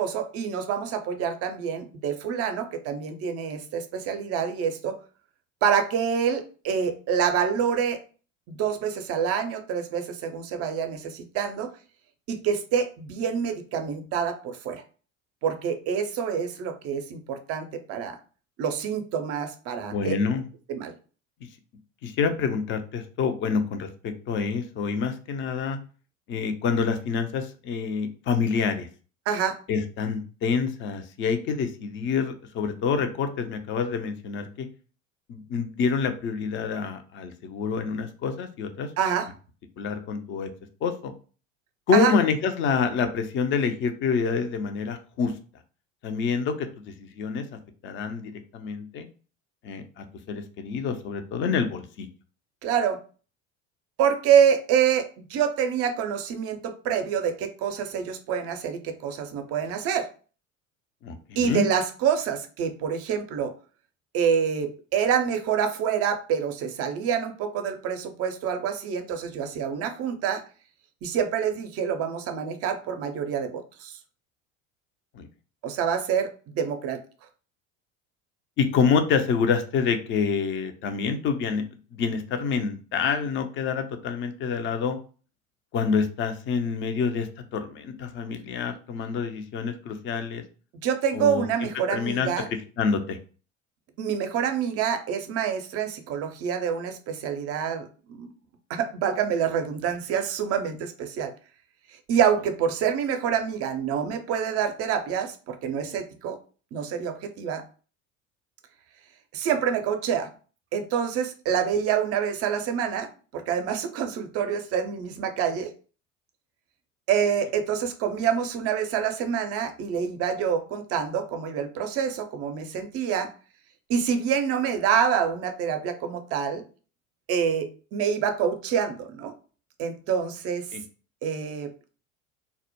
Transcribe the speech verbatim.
Oso, y nos vamos a apoyar también de fulano, que también tiene esta especialidad y esto, para que él, eh, la valore dos veces al año, tres veces según se vaya necesitando, y que esté bien medicamentada por fuera, porque eso es lo que es importante para los síntomas, para que Bueno, esté mal. quisi quisiera preguntarte esto, bueno, con respecto a eso, y más que nada, eh, cuando las finanzas, eh, familiares Ajá. están tensas y hay que decidir, sobre todo recortes, me acabas de mencionar que, mm, dieron la prioridad a al seguro en unas cosas y otras, en Ajá. particular con tu ex esposo. ¿Cómo Ajá. manejas la la presión de elegir prioridades de manera justa, sabiendo que tus decisiones afectarán directamente, eh, a tus seres queridos, sobre todo en el bolsillo? Claro, porque, eh, yo tenía conocimiento previo de qué cosas ellos pueden hacer y qué cosas no pueden hacer. Y de Okey. las cosas que, por ejemplo, eh, eran mejor afuera, pero se salían un poco del presupuesto o algo así, entonces yo hacía una junta y siempre les dije: "Lo vamos a manejar por mayoría de votos". Muy bien. O sea, va a ser democrático. ¿Y cómo te aseguraste de que también tu biene bienestar mental no quedara totalmente de lado cuando estás en medio de esta tormenta familiar, tomando decisiones cruciales, Yo tengo o una siempre mejor terminas amiga sacrificándote? mi mejor amiga es maestra en psicología de una especialidad, mm, válgame la redundancia, sumamente especial. Y aunque por ser mi mejor amiga no me puede dar terapias, porque no es ético, no sería objetiva siempre me coachea. Entonces, la veía una vez a la semana, porque además su consultorio está en mi misma calle. Eh, entonces, comíamos una vez a la semana y le iba yo contando cómo iba el proceso, cómo me sentía. Y si bien no me daba una terapia como tal, eh, me iba coacheando, ¿no? Sí. Entonces, eh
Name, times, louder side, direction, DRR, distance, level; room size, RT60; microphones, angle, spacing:
voice 1, 0.0-5.0 5.6-8.0 8.5-11.7 12.3-14.8 15.4-18.2 18.6-20.1 20.7-20.9 29.3-29.6 39.0-39.3 41.9-42.1 52.6-53.0 54.0-60.1 61.4-63.5 64.1-70.4 71.0-74.0 75.6-77.0 90.8-92.5 94.0-98.3 98.7-101.3 102.1-106.4 106.7-107.6 109.3-110.3 110.7-115.7 117.1-123.3 123.9-126.6 127.3-129.3 129.8-130.7 131.2-131.9, right 7 dB, 35° right, 7 dB, 0.5 m, -26 dB
voice 2, 19.8-20.4 22.0-25.8 26.3-28.9 29.7-34.7 35.3-38.9 39.8-40.5 40.8-41.1 41.9-45.3 46.0-47.5 47.8-49.1 49.6-52.1 61.0-61.6 75.2-75.3 78.6-81.6 81.9-85.0 85.7-87.3 87.5-90.4 91.1-92.3 92.8-93.2 130.7-130.8, left 5 dB, 30° left, 7 dB, 0.4 m, -27 dB
2.1 x 2.0 x 2.9 m, 0.37 s
figure-of-eight pair, 70°, 41 cm